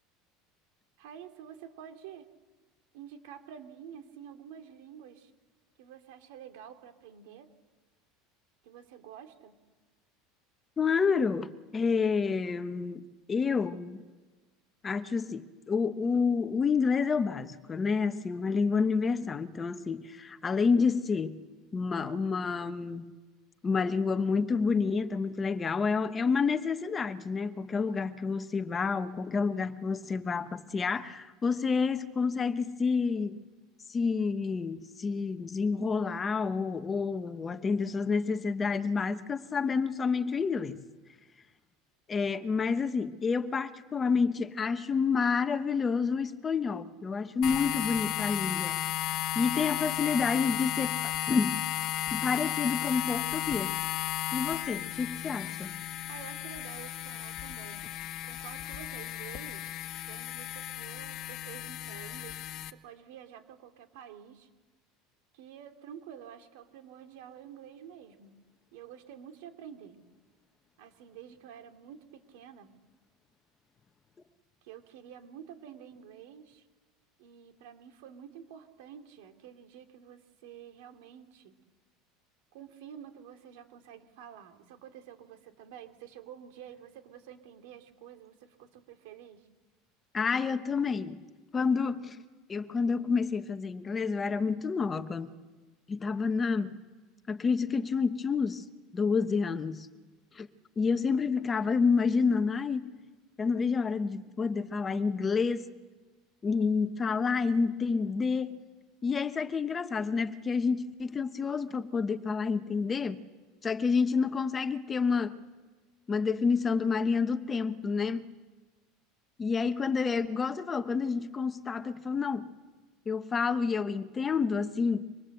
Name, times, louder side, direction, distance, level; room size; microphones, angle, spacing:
voice 1, 1.0-2.3 2.9-5.3 5.8-7.5 8.6-9.6 56.1-57.9 58.2-59.7 60.1-62.4 62.7-64.5 65.3-68.4 68.7-70.0 70.8-72.8 74.6-76.7 77.2-81.6 82.5-89.5, right 9 dB, 80° right, 2.7 m, -49 dB
voice 2, 10.8-14.0 14.8-21.4 21.7-23.1 23.6-33.4 33.9-40.8 42.1-48.9 49.3-51.6 52.1-53.8 54.3-55.8 90.1-91.2 91.5-92.2 92.5-95.3 95.9-96.8 97.3-98.7 98.9-99.9 100.3-100.5 100.8-102.9 103.4-105.7 106.4-108.6 109.0-113.2 113.6-115.4 116.1-118.3 119.4-122.5 123.1-125.1, left 5 dB, 20° left, 1.0 m, -29 dB
sound 1, 47.4-62.7, left 13 dB, 50° left, 1.2 m, -34 dB
26.5 x 25.5 x 7.8 m
supercardioid pair, 140°, 0 cm